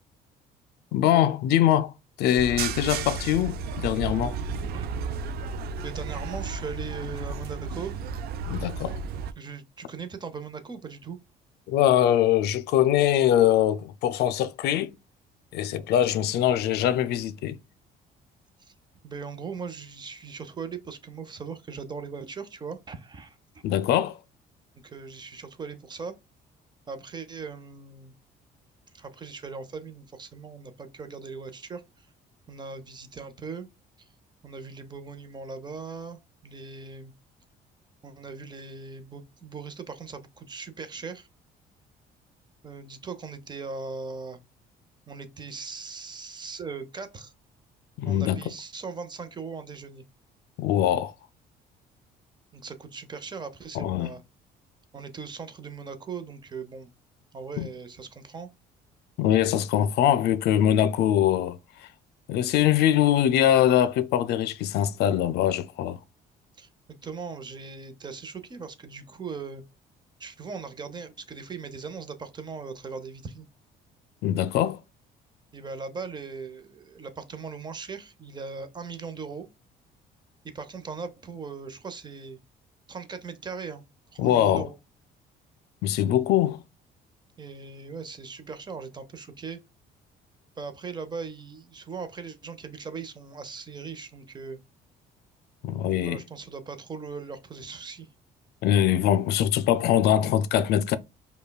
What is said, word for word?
Bon, dis-moi, t'es déjà parti où dernièrement? Et dernièrement, je suis allé euh, à Monaco. D'accord. Je- tu connais peut-être un peu Monaco ou pas du tout? Euh, je connais euh, pour son circuit et ses plages, mais sinon j'ai jamais visité. Ben, en gros, moi, j'y suis surtout allé parce que moi, faut savoir que j'adore les voitures, tu vois. D'accord? Donc, euh, j'y suis surtout allé pour ça. Après, euh, après j'y suis allé en famille, donc forcément, on n'a pas que regardé les voitures. On a visité un peu. On a vu les beaux monuments là-bas. Les... On a vu les beaux, beaux restos. Par contre, ça coûte super cher. Euh, dis-toi qu'on était à... On était quatre. On a payé D'accord. cent vingt-cinq euros en déjeuner. Wow. Donc ça coûte super cher. Après, c'est on Ouais. a on était au centre de Monaco, donc euh, bon, en vrai, ça se comprend. Oui, ça se comprend, vu que Monaco, euh, c'est une ville où il y a la plupart des riches qui s'installent là-bas, je crois. Exactement, j'ai été assez choqué parce que du coup, euh, tu vois, on a regardé, parce que des fois, ils mettent des annonces d'appartements euh, à travers des vitrines. D'accord? Et ben là-bas, le- l'appartement le moins cher, il a un million d'euros. Et par contre, t'en as pour, euh, je crois, c'est trente-quatre mètres carrés, hein, pour un million Wow. d'euros. Mais c'est beaucoup. Et ouais, c'est super cher, alors j'étais un peu choqué. Bah, après, là-bas, ils- souvent, après, les gens qui habitent là-bas, ils sont assez riches, donc euh, voilà, je Oui. pense que ça doit pas trop le- leur poser de soucis. Et ils vont surtout pas prendre un trente-quatre mètres carrés.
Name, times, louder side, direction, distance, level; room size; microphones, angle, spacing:
voice 1, 0.9-4.4 8.5-9.0 11.7-14.9 15.5-17.6 23.6-24.2 48.0-48.4 50.6-51.1 53.7-54.1 57.6-57.7 59.2-61.9 62.3-66.0 74.2-74.8 84.2-84.7 85.8-86.6 95.6-96.2 98.6-101.0, left 11 dB, 75° left, 0.4 m, -23 dB
sound 1, 2.4-9.3, right 4 dB, 65° right, 0.4 m, -33 dB
voice 2, 5.8-7.9 9.4-11.2 18.6-18.7 19.0-23.6 24.8-26.1 26.9-28.1 28.9-32.1 32.5-33.7 34.0-34.1 34.4-37.1 38.0-41.3 42.6-44.4 45.1-47.3 48.0-50.0 52.5-54.2 54.9-56.9 57.3-58.5 66.6-69.6 70.2-73.5 75.5-79.5 80.4-82.4 82.9-83.8 84.1-84.7 87.4-89.6 90.6-94.6 96.0-98.1, right 5 dB, 25° right, 0.6 m, -39 dB
5.3 x 2.2 x 2.2 m
cardioid pair, 110°, 17 cm